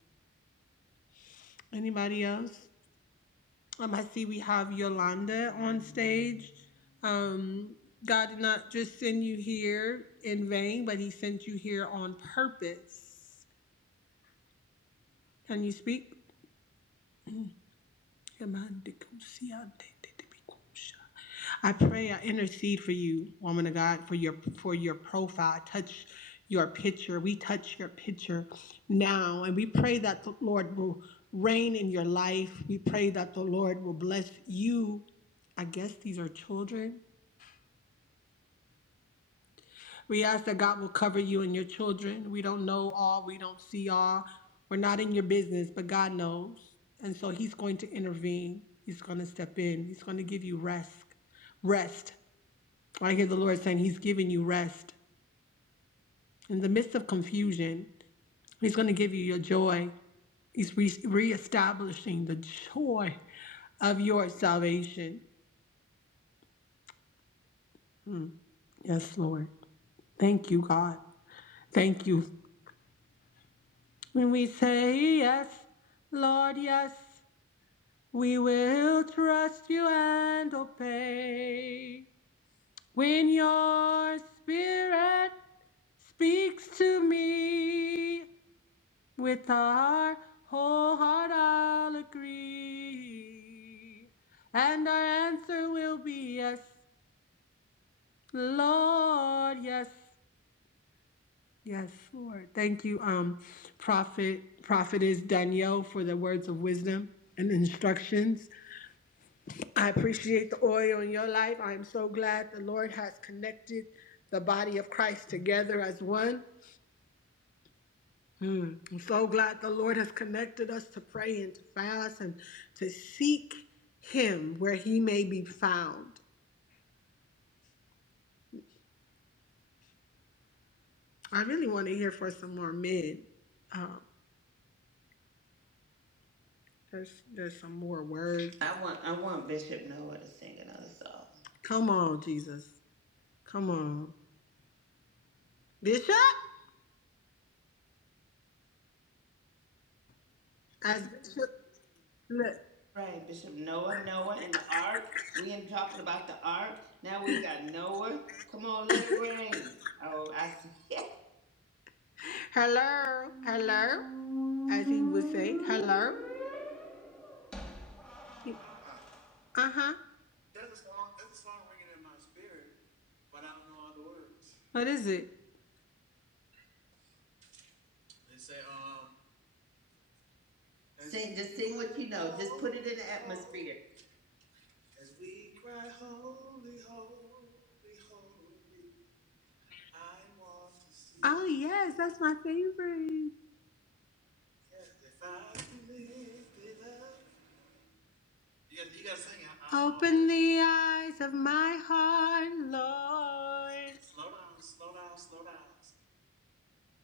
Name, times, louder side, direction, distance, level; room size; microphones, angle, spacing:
voice 1, 1.2-2.5 3.8-6.5 7.0-7.7 8.0-12.8 15.5-16.0 17.3-17.5 18.4-18.8 19.1-19.9 20.8-35.0 35.6-37.0 37.4-37.5 39.7-44.4 44.7-46.6 47.0-48.6 48.9-50.9 51.4-52.1 53.0-54.8 56.5-57.9 58.6-59.9 60.5-65.2 68.1-68.3 68.8-69.5 70.2-71.0 71.3-72.3 74.1-75.6 76.1-76.9 78.1-82.1 83.0-84.2 84.5-85.3 86.2-88.3 89.2-90.2 90.5-94.1 94.5-96.6 98.3-99.9 101.7-107.1 107.4-108.9 109.5-113.8 114.3-116.7 118.4-123.6 124.0-126.1 131.3-133.2 133.7-134.0 136.9-138.5 141.6-142.6 143.5-144.1 145.8-146.5 150.8-151.5 152.3-152.6 153.9-154.1 154.5-154.8 155.1-155.4 157.2-157.5 158.9-159.2 159.5-159.6 162.2-164.0 164.7-166.2 168.4-168.6 169.5-170.0 174.7-175.3 189.7-189.9 191.2-193.3 199.7-204.0, left 5 dB, 40° left, 0.3 m, -30 dB
voice 2, 138.3-141.2 152.9-155.0 155.4-159.7 160.0-161.1 181.1-183.7, right 2 dB, 65° right, 1.8 m, -37 dB
Squeak, 163.2-169.2, equal, 5° left, 1.2 m, -37 dB
voice 3, 168.6-169.3 170.5-172.7 173.3-174.7 176.5-176.7 177.0-177.7 178.3-179.1 181.0-184.1 184.5-189.0 189.4-191.5 191.9-192.2 194.7-197.9 198.7-200.6 204.0-205.9, right 3 dB, 40° right, 2.4 m, -50 dB
28.5 x 11.0 x 2.4 m
head